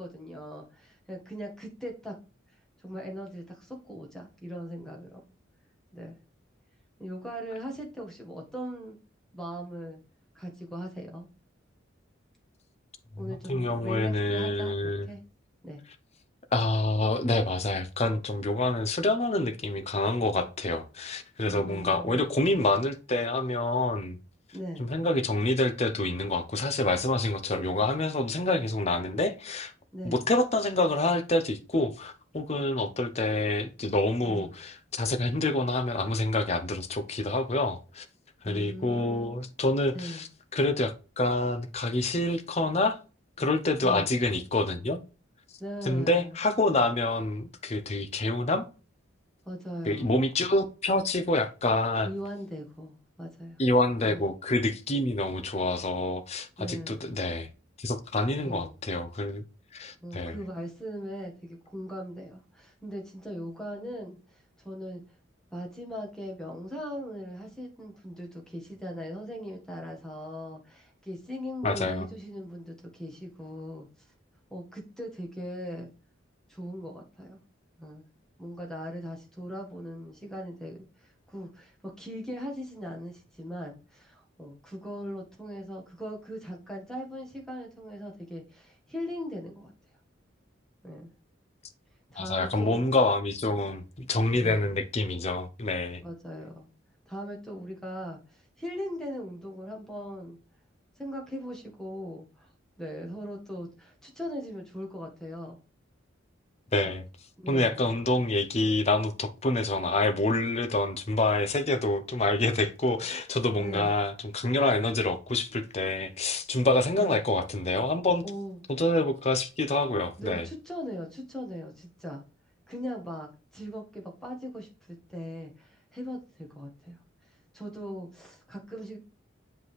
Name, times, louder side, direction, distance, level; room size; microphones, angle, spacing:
voice 1, 0.0-2.1 2.8-5.2 5.9-6.2 7.0-9.0 9.3-10.0 10.3-11.3 13.2-15.2 15.6-15.8 21.4-22.3 24.5-24.8 29.9-30.3 34.3-34.5 38.4-39.4 39.9-40.3 43.8-44.1 45.6-46.4 49.4-50.1 52.0-53.6 54.0-54.2 56.6-57.0 58.4-58.8 60.0-65.0 65.5-73.9 74.5-75.9 76.5-77.4 77.8-78.1 78.4-89.7 90.8-91.1 92.1-92.8 94.4-94.7 96.0-96.7 97.1-100.4 101.0-102.5 102.8-105.6 106.8-106.9 107.4-107.8 113.6-113.9 117.0-117.2 118.2-118.6 120.2-122.2 122.7-127.0 127.5-129.0, equal, 5° left, 1.5 m, -39 dB
voice 2, 13.3-15.1 16.5-24.2 24.8-29.7 30.0-38.1 38.4-43.0 43.4-45.0 45.8-48.6 49.9-52.1 53.6-57.5 57.8-59.4 59.7-60.4 71.6-72.1 92.2-96.0 106.7-107.0 107.5-118.2 118.7-120.5, left 2 dB, 30° left, 0.7 m, -27 dB
7.8 x 5.0 x 3.3 m
head